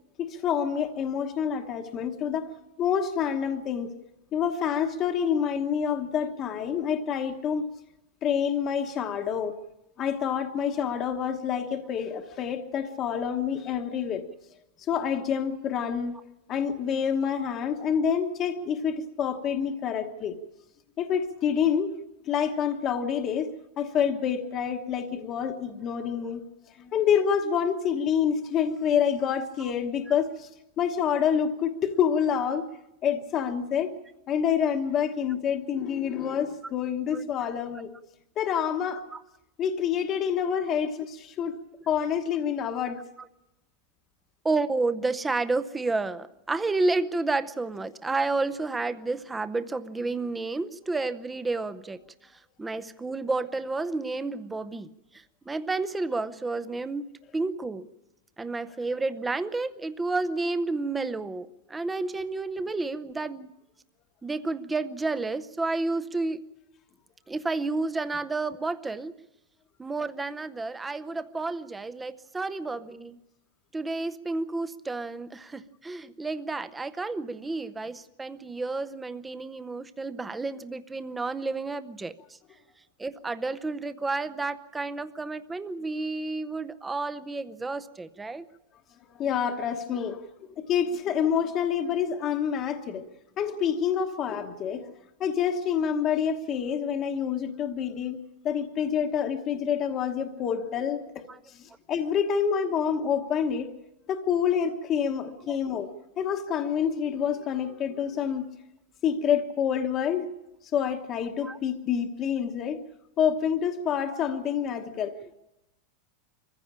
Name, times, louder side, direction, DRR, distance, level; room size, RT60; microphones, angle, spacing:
voice 1, 0.2-2.5 2.8-3.9 4.3-7.7 8.2-9.5 10.0-14.2 14.8-16.2 16.5-20.4 21.0-21.9 22.2-23.5 23.8-26.4 26.7-30.5 30.8-32.7 33.0-33.9 34.3-37.9 38.4-39.0 39.6-41.6 41.9-43.0 89.1-93.0 93.4-98.2 98.4-103.7 104.1-105.9 106.2-108.5 109.0-110.3 110.7-112.8 113.2-115.3, left 8 dB, 30° left, 5 dB, 1.2 m, -27 dB
voice 2, 44.4-52.0 52.6-57.9 58.4-63.5 64.2-66.4 67.3-69.1 69.8-73.2 73.7-82.1 83.0-88.5 101.3-101.4 105.5-105.6 111.4-111.6, right 3 dB, 10° right, 12 dB, 0.7 m, -31 dB
23.5 x 15.5 x 8.7 m, 0.90 s
supercardioid pair, 160°, 0 cm